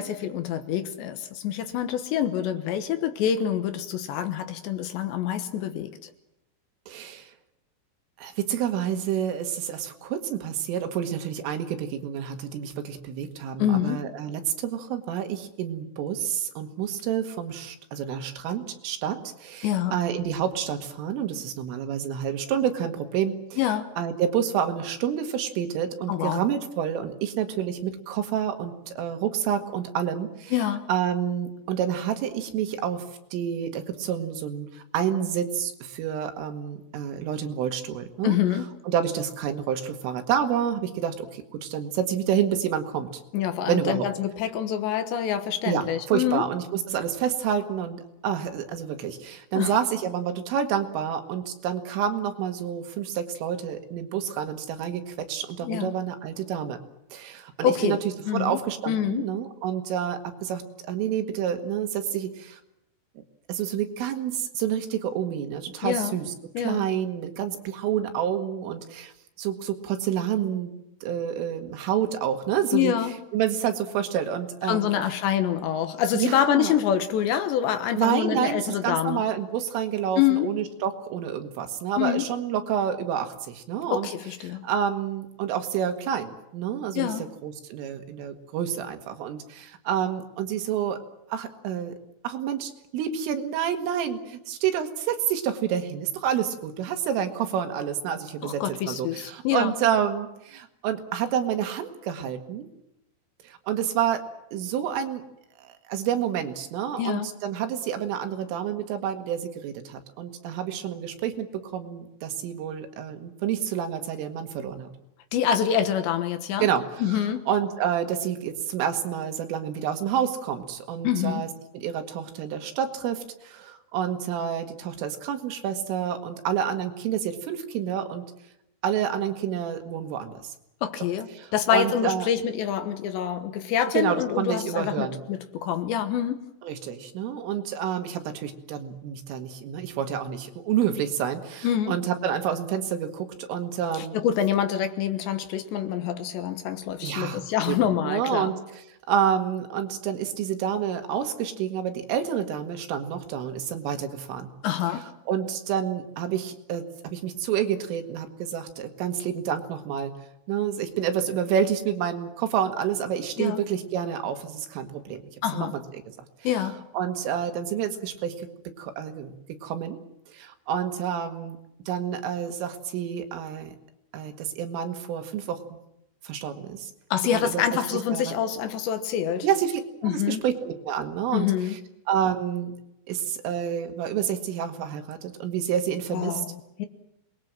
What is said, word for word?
sehr viel unterwegs ist. Was mich jetzt mal interessieren würde, welche Begegnung würdest du sagen, hat dich denn bislang am meisten bewegt? Witzigerweise ist es erst vor Kurzem passiert, obwohl ich natürlich einige Begegnungen hatte, die mich wirklich bewegt haben. Aber, Mhm. äh, letzte Woche war ich im Bus und musste vom St also der Strandstadt, Ja, äh, in die Hauptstadt fahren und das ist normalerweise eine halbe Stunde, kein Problem. ja. Äh, der Bus war aber eine Stunde verspätet Oh, und wow. gerammelt voll und ich natürlich mit Koffer und, äh, Rucksack und allem. Ja, Ähm, und dann hatte ich mich auf die da gibt's so 'n so 'n Einsitz für, ähm, äh, Leute im Rollstuhl, ne? mhm. Und dadurch, dass kein Rollstuhlfahrer da war, habe ich gedacht: „Okay, gut, dann setze ich mich dahin, bis jemand kommt“, Ja, vor allem wenn mit deinem überhaupt. ganzen Gepäck und so weiter. Ja, Ja, verständlich. furchtbar. Mhm. Und ich musste das alles festhalten und, ah, also wirklich. Dann saß ich aber und war total dankbar und dann kamen noch mal so fünf, sechs Leute in den Bus rein, haben sich da reingequetscht und darunter Ja, war 'ne alte Dame. Und ich bin okay. natürlich sofort Mhm. aufgestanden, Mhm. ne, und, äh, habe gesagt: „Ah, ne, ne, bitte, ne, setz dich“, also, so 'ne ganz so 'ne richtige Omi, ne, total Ja, süß, so ja. klein, mit ganz blauen Augen und so so Porzellan äh, ähm, Haut auch, ne? So die Ja, wie man sich's halt so vorstellt und, schon so ähm 'ne Erscheinung auch. Also, sie war aber nicht ja. im Rollstuhl, ja? So a einfach nur Nein, 'ne 'ne nein, sie ist ältere ganz Dame. normal in 'n Bus reingelaufen, Mhm. ohne Stock, ohne irgendwas, ne, aber ist Mhm. schon locker über achtzig, ne? Und, Okay, verstehe. ähm und auch sehr klein, ne? Also, nicht sehr Ja. groß in der in der Größe einfach. Und, ähm und sie so: „Ach, äh ach Mensch, Liebchen, nein, nein, steh doch setz dich doch wieder hin, ist doch alles gut. Du hast ja deinen Koffer und alles“, ne? Also, ich Ach übersetze Gott, jetzt wie mal so. süß. Und, Ja. ähm und hat dann meine Hand gehalten und es war so ein also, der Moment, ne? Ja. Und dann hatte sie aber 'ne andere Dame mit dabei, mit der sie geredet hat. Und da habe ich schon im Gespräch mitbekommen, dass sie wohl, äh, vor nicht zu langer Zeit ihren Mann verloren hat. Die also, die ältere Dame jetzt, ja? Genau. Mhm. Und, äh, dass sie jetzt zum ersten Mal seit Langem wieder aus'm Haus kommt und, äh, Mhm. sich mit ihrer Tochter in der Stadt trifft. Und, äh, die Tochter ist Krankenschwester und alle anderen Kinder, sie hat fünf Kinder und alle anderen Kinder wohnen woanders. So. Okay. Das war jetzt Und, im äh Gespräch mit ihrer mit ihrer Gefährtin genau, das und und du konnte ich hast es einfach mit überhören. mitbekommen. Ja, mhm. Richtig, ne? Und, ähm, ich habe natürlich dann mich da nicht, ne, ich wollte ja auch nicht unhöflich sein und Mhm. habe dann einfach aus'm Fenster geguckt und, Ja ähm gut, wenn jemand direkt nebendran spricht, man man hört es ja dann zwangsläufig mit, ja, ist ja auch eben, normal, ne? Und, klar. ähm und dann ist diese Dame ausgestiegen, aber die ältere Dame stand noch da und ist dann weitergefahren. Aha. Und dann habe ich äh, habe ich mich zu ihr gedreht und habe gesagt: „Äh, ganz lieben Dank noch mal, ne? Also, ich bin etwas überwältigt mit meinem Koffer und alles, aber ich stehe Ja. wirklich gerne auf. Es ist kein Problem.“ Ich habe es noch Aha. mal zu ihr gesagt. Ja. Und, äh, dann sind wir ins Gespräch ge beko äh, ge gekommen und, ähm, dann, äh, sagt sie, äh, äh, dass ihr Mann vor fünf Wochen verstorben ist Ach, sie hat und das über einfach so sechzig von sich Jahre aus einfach so erzählt? ja, sie fing das Gespräch Mhm. mit mir an, ne, und, Mhm. ähm, ist, äh war über sechzig Jahre verheiratet und wie sehr sie ihn vermisst. Wow.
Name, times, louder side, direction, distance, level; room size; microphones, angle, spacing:
voice 1, 0.0-6.0 13.6-14.0 19.6-20.0 23.6-23.9 26.1-26.4 30.5-30.9 38.2-38.7 43.3-46.4 49.6-49.7 55.6-55.9 57.6-58.0 58.3-58.6 58.9-59.2 65.8-66.2 66.5-66.8 72.7-73.1 74.7-79.2 80.2-80.5 82.0-82.3 83.9-84.7 86.9-87.3 98.4-99.7 107.0-107.3 115.3-116.7 117.0-117.4 121.0-121.4 130.8-136.4 141.6-142.0 144.0-148.5 154.6-155.0 163.4-163.6 165.4-165.7 166.4-166.8 177.1-179.5 180.0-180.4 181.3-181.8 186.1-186.9, left 10 dB, 70° left, 3.2 m, -26 dB
voice 2, 6.9-7.3 8.2-30.5 30.9-33.0 33.3-38.4 38.9-43.2 43.7-44.1 45.7-56.8 57.1-58.0 58.3-60.6 60.9-62.6 63.5-69.1 69.4-70.7 71.0-72.9 73.3-74.9 76.1-76.7 78.0-84.1 84.5-87.1 87.4-91.0 91.3-91.9 92.2-102.7 103.4-104.2 104.5-105.2 105.6-114.9 116.6-121.5 121.7-128.2 128.8-130.5 131.3-132.3 133.9-135.2 136.6-144.2 147.0-148.8 149.1-154.5 154.9-160.2 160.5-165.2 165.5-165.8 166.9-168.5 168.8-169.3 169.6-170.0 170.3-171.6 171.9-173.8 174.1-175.8 176.2-176.9 177.3-177.8 178.1-178.4 179.4-181.8 182.1-182.7 183.1-186.5, right 9 dB, 80° right, 4.4 m, -28 dB
27.5 x 21.0 x 7.6 m
omnidirectional pair, 5.7 m